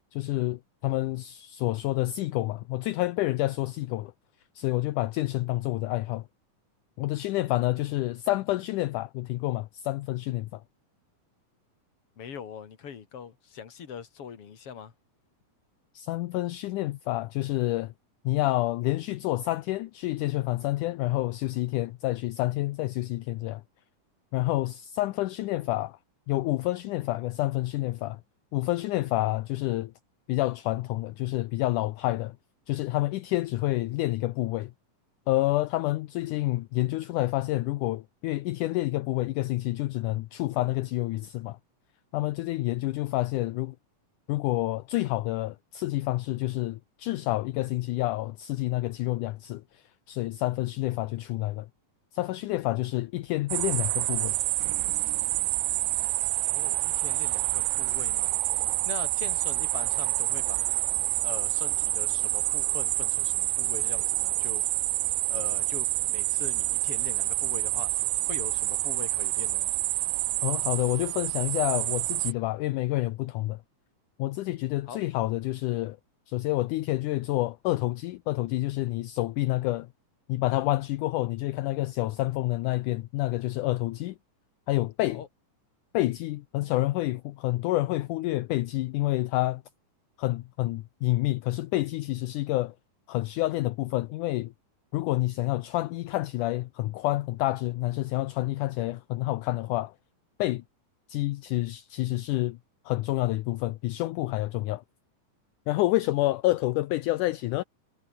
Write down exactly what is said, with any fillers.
就是他们所说的细狗嘛。我最讨厌被人家说细狗了，所以我就把健身当做我的爱好。我的训练法呢，就是三分训练法，有听过吗？三分训练法。没有哦，你可以够详细的说明一下吗？三分训练法就是你要连续做三天，去健身房三天，然后休息一天，再去三天，再休息一天这样。然后三分训练法有五分训练法跟三分训练法。五分训练法就是比较传统的，就是比较老派的，就是他们一天只会练一个部位。而他们最近研究出来发现，如果因为一天练一个部位，一个星期就只能触发那个肌肉一次嘛。他们最近研究就发现，如如果最好的刺激方式就是至少一个星期要刺激那个肌肉两次，所以三分训练法就出来了。三分训练法就是一天会练两个部位。哦，一天练两个部位吗？那健身一般上都会把呃身体的什么部分分成什么部位这样子呢？就呃就每次你一天练两个部位的话，会有什么部位可以练呢？哦，好的，我就分享一下我自己的吧，因为每个人有不同的。我自己觉得好，最好的就是，首先我第一天就会做二头肌，二头肌就是你手臂那个，你把它弯曲过后，你就会看那个小山峰的那一边，那个就是二头肌。还有背，哦，背肌，很少人会忽，很多人会忽略背肌，因为它很很隐秘。可是背肌其实是一个很需要练的部分，因为如果你想要穿衣看起来很宽很大只，男生想要穿衣看起来很好看的话，背肌其实其实是很重要的一部分，比胸部还要重要。然后为什么二头跟背肌要在一起呢？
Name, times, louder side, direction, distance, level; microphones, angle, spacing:
voice 1, 0.1-4.1 4.6-6.3 7.0-10.6 15.9-17.9 18.3-23.6 24.3-26.0 26.3-28.2 28.5-29.9 30.3-32.4 32.7-34.7 35.3-41.6 42.1-43.8 44.3-51.7 52.1-54.4 70.4-73.6 74.2-76.0 76.3-79.9 80.3-84.2 84.7-85.2 85.9-89.6 90.2-92.8 93.1-94.5 94.9-99.9 100.4-100.6 101.1-102.6 102.9-104.8 105.7-107.6, left 17 dB, 75° left, 2.1 m, -28 dB
voice 2, 0.8-1.2 12.2-14.9 56.4-58.3 58.9-60.6 61.2-64.6 65.3-69.7 74.9-75.0 85.1-85.3, left 7 dB, 45° left, 2.8 m, -42 dB
sound 1, 53.5-72.3, right 20 dB, 80° right, 2.1 m, -28 dB
omnidirectional pair, 4.0 m